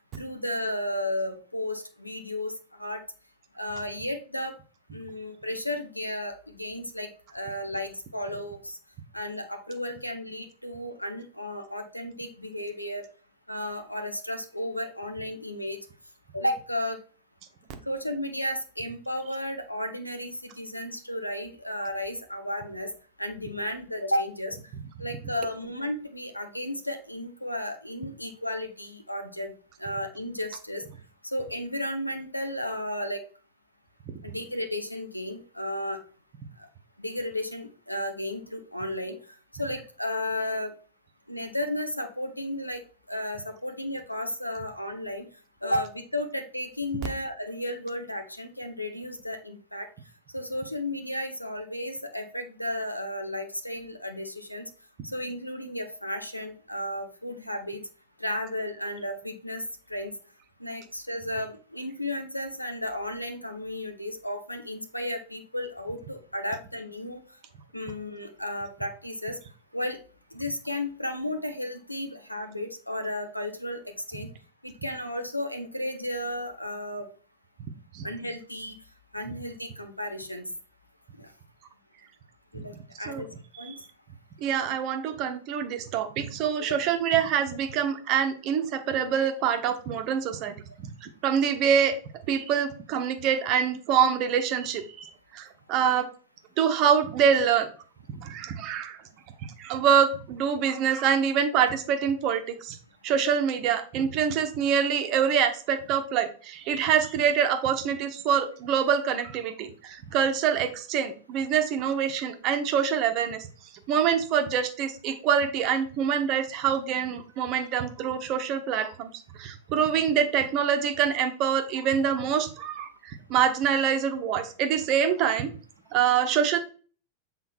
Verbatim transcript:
through the post videos arts, uh, yet the mm pressure ga- gains like uh, likes follows and approval can lead to unauthentic behavior uh, or a stress over online image like uh, social media's empowered ordinary citizens to rise, uh, raise awareness and demand the changes. Like a movement we against the inqua- inequality or ju- uh, injustice. So environmental uh, like degradation gain uh, degradation uh, gain through online. So like uh, neither the supporting like uh, supporting a cause uh, online uh, without uh, taking a real world action can reduce the impact. So social media is always affect the uh, lifestyle uh, decisions, so including a fashion uh, food habits travel and uh, fitness trends. Next is uh, influencers and uh, online communities often inspire people how to adapt the new um, uh, practices. While this can promote a healthy habits or a cultural exchange, it can also encourage uh, uh, unhealthy unhealthy comparisons. Yeah, you like to add So, any points? yeah, I want to conclude this topic. So, social media has become an inseparable part of modern society. From the way people communicate and form relationships uh, to how they learn, work, do business, and even participate in politics. Social media influences nearly every aspect of life. It has created opportunities for global connectivity, cultural exchange, business innovation, and social awareness. Movements for justice, equality, and human rights have gained momentum through social platforms, proving that technology can empower even the most marginalized voice. At the same time, uh, social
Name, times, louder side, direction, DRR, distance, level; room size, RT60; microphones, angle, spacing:
voice 1, 0.2-2.5 2.8-3.0 3.6-4.5 4.9-8.8 9.1-13.0 13.5-15.8 16.3-17.0 17.9-22.9 23.2-24.6 25.0-29.5 29.8-30.8 31.3-33.2 34.2-36.0 37.0-39.2 39.6-40.7 41.3-42.8 43.1-45.3 45.6-49.9 50.3-54.7 55.1-57.8 58.2-59.6 59.9-60.1 60.6-67.2 67.7-69.4 69.7-70.0 70.3-74.3 74.6-77.1 78.0-78.8 79.1-80.5 81.2-81.3 82.5-83.3 83.6-83.7, left 1 dB, 90° left, 6 dB, 1.1 m, -33 dB
voice 2, 84.4-90.6 91.0-92.0 92.3-96.1 96.6-97.7 98.2-99.0 99.6-102.8 103.0-113.5 113.9-119.1 119.4-125.5 125.9-126.6, right 8 dB, 40° right, 7 dB, 1.1 m, -25 dB
8.1 x 4.0 x 4.4 m, 0.39 s
figure-of-eight pair, 90°, 0 cm